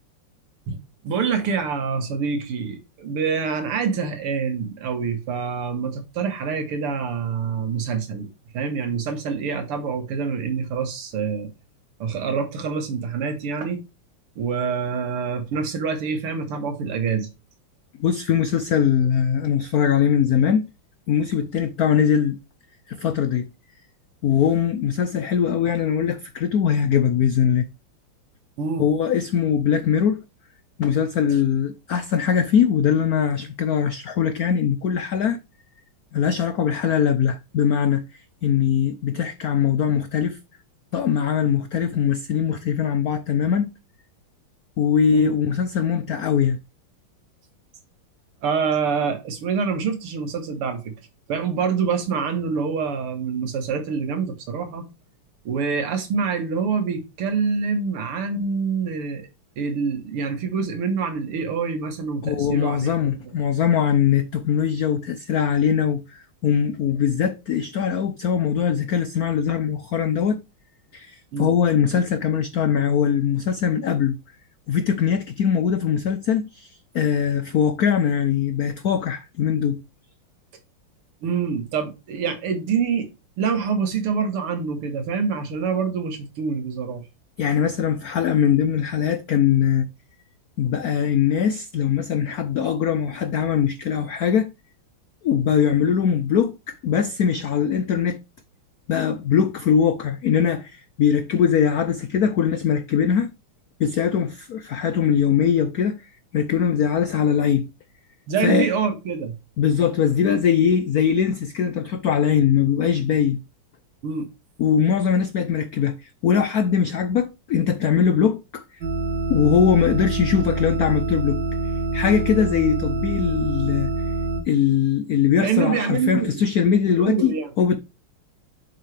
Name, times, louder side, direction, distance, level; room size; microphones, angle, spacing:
voice 1, 1.0-8.3 8.5-11.5 12.0-13.8 14.4-17.3 28.6-28.9 31.3-31.4 45.1-45.3 48.4-50.8 51.3-54.9 55.5-59.3 59.6-63.3 71.3-71.5 81.2-83.1 83.4-87.0 108.3-109.3 114.0-114.3 125.4-126.4 126.9-127.5, right 5 dB, 85° right, 2.5 m, -26 dB
voice 2, 18.0-20.6 21.1-22.4 22.9-23.5 24.2-27.7 28.8-30.2 30.8-35.4 36.1-38.0 38.4-40.4 40.9-43.7 44.8-46.6 62.2-70.4 70.9-74.2 74.7-79.8 87.4-89.9 90.6-94.5 95.2-98.2 98.9-103.3 103.8-107.7 108.4-108.7 109.6-113.4 114.6-118.6 119.3-121.4 121.9-123.9 124.5-127.8, left 8 dB, 80° left, 0.8 m, -21 dB
sound 1, 118.8-124.4, right 2 dB, 50° right, 2.1 m, -26 dB
7.8 x 6.6 x 3.3 m
omnidirectional pair, 2.4 m